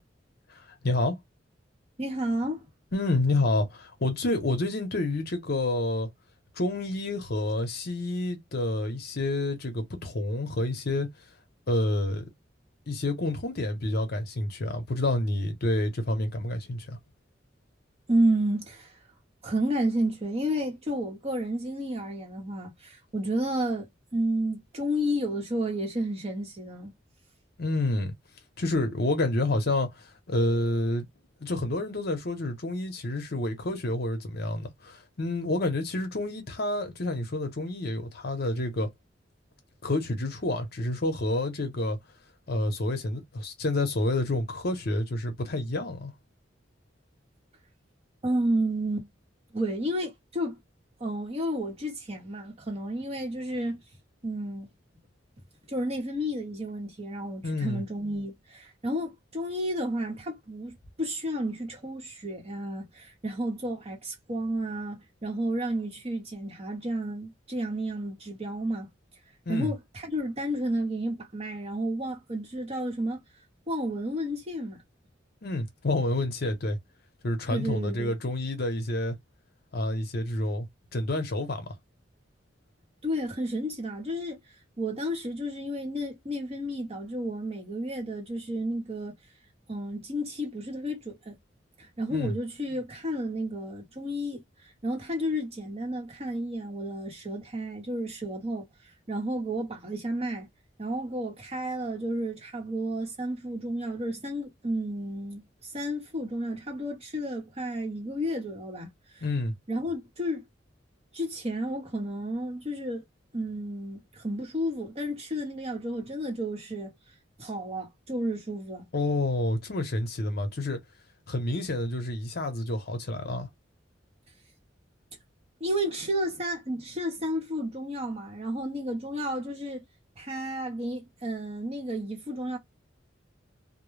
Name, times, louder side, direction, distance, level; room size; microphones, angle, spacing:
voice 1, 0.8-1.2 2.9-6.1 6.6-11.1 11.7-12.2 12.9-17.0 27.6-28.1 28.6-29.9 30.3-31.1 31.4-38.9 39.8-42.0 42.5-46.1 57.4-57.8 69.5-69.7 75.4-76.8 77.2-79.2 79.7-80.7 80.9-81.7 92.1-92.3 109.2-109.5 118.9-120.8 121.3-123.5, left 2 dB, 55° left, 0.8 m, -28 dB
voice 2, 2.0-2.6 18.1-19.0 19.4-26.9 48.2-49.1 49.5-50.6 51.0-53.8 54.2-54.7 55.7-68.9 69.5-73.2 73.7-74.8 77.5-78.2 83.0-84.4 84.8-89.1 89.7-91.4 91.8-100.5 100.8-109.2 109.7-110.5 111.1-113.0 113.3-116.9 117.4-118.9 125.6-129.9 130.2-132.6, right 1 dB, 35° right, 1.0 m, -31 dB
2.2 x 2.1 x 3.1 m
head